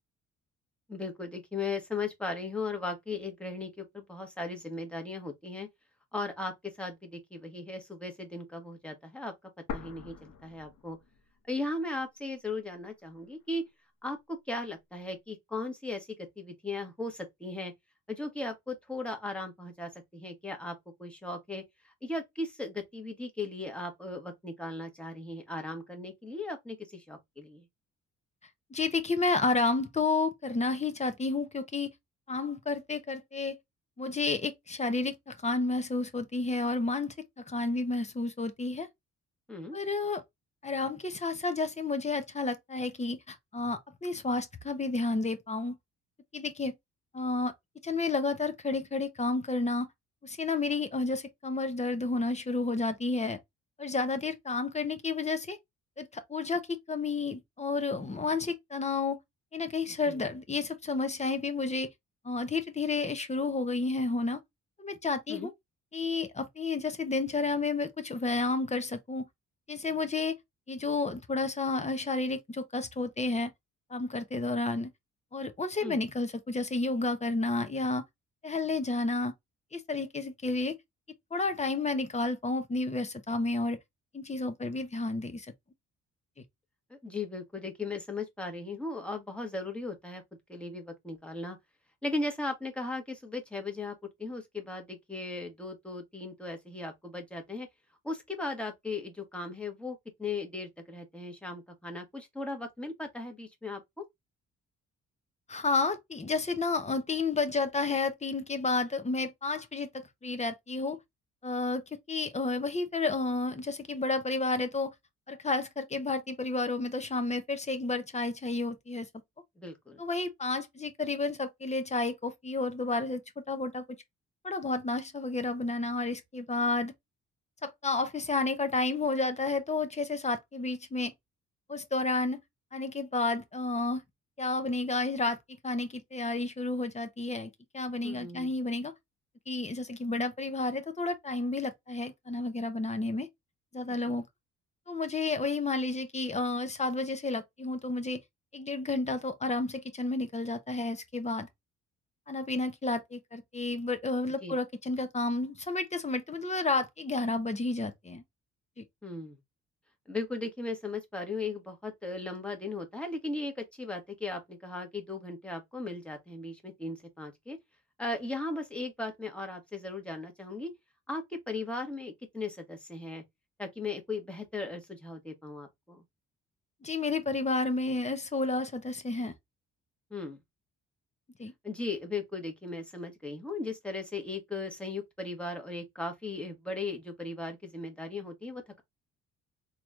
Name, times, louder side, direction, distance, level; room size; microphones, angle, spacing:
voice 1, 0.9-5.7 6.1-9.3 9.7-11.0 11.5-13.6 14.0-16.1 16.4-17.7 18.1-27.6 39.5-39.8 60.0-60.2 65.3-65.5 75.8-76.0 86.9-90.2 90.5-91.6 92.0-97.7 98.0-104.0 119.6-120.0 138.0-138.5 143.9-144.2 154.4-154.6 159.0-159.4 160.1-167.6 168.0-170.7 171.1-173.2 173.6-176.0 180.1-180.4 181.6-188.8, left 2 dB, 5° left, 1.4 m, -37 dB
sound 1, 9.7-11.6 11.9-12.0 12.7-13.7, left 5 dB, 80° left, 1.1 m, -43 dB
voice 2, 28.7-31.9 32.3-33.6 34.0-37.1 37.5-38.9 39.7-40.2 40.6-45.8 46.3-46.7 47.1-47.5 47.8-49.9 50.2-53.4 53.8-55.6 56.0-59.2 59.5-61.9 62.2-64.4 64.8-65.5 65.9-69.3 69.7-70.3 70.7-73.5 73.9-74.9 75.3-78.0 78.4-79.3 79.7-80.7 81.3-83.8 84.1-85.5 105.5-111.0 111.4-114.9 115.3-119.1 120.0-123.8 124.4-126.9 127.6-131.1 131.7-132.4 132.7-134.0 134.4-135.4 135.6-138.9 139.5-143.3 143.7-144.2 144.9-148.2 148.5-151.5 152.3-158.2 176.8-179.3 181.4-181.5, left 3 dB, 25° left, 0.9 m, -31 dB
4.0 x 3.1 x 2.4 m
cardioid pair, 90°, 30 cm